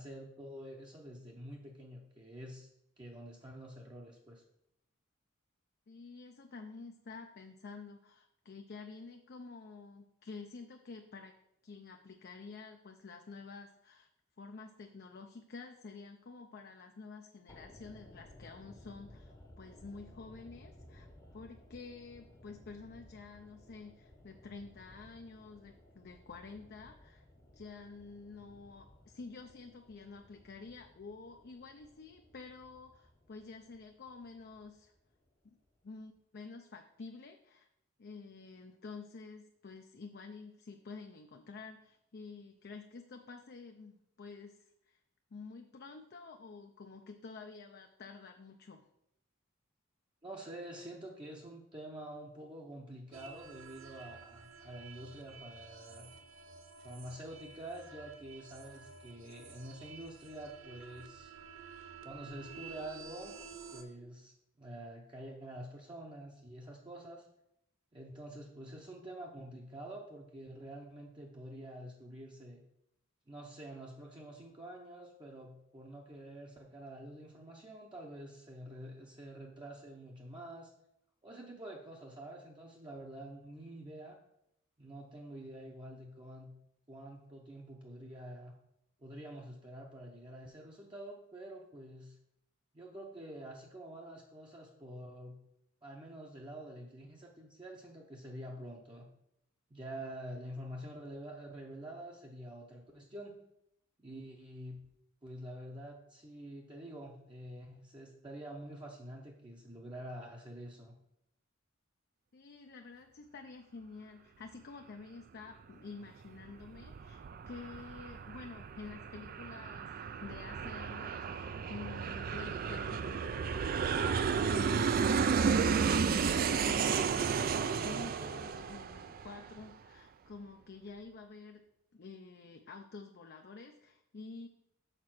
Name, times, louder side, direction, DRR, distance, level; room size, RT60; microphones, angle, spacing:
voice 1, 0.0-2.7 3.0-4.4 50.2-56.1 56.8-61.3 62.0-63.4 63.7-67.3 67.9-72.6 73.3-80.7 81.2-84.2 84.8-86.5 86.9-88.5 89.0-92.2 92.7-95.4 95.8-99.1 99.7-103.4 104.0-104.8 105.2-110.9, right 1 dB, 25° right, -2 dB, 0.7 m, -47 dB
voice 2, 5.9-11.3 11.6-14.1 14.4-21.1 21.3-27.2 27.5-34.9 35.4-35.6 35.8-37.7 38.0-45.0 45.3-48.8 112.3-123.5 124.0-127.0 127.3-131.6 131.9-134.5, left 4 dB, 50° left, 4 dB, 0.5 m, -49 dB
sound 1, 17.5-35.7 35.9-36.0, left 1 dB, 15° left, 0.8 m, -59 dB
sound 2, 53.1-63.8, right 5 dB, 80° right, 0.7 m, -52 dB
Aircraft, 116.4-129.6, right 6 dB, 45° right, 0.3 m, -33 dB
6.6 x 4.2 x 6.0 m, 0.80 s
head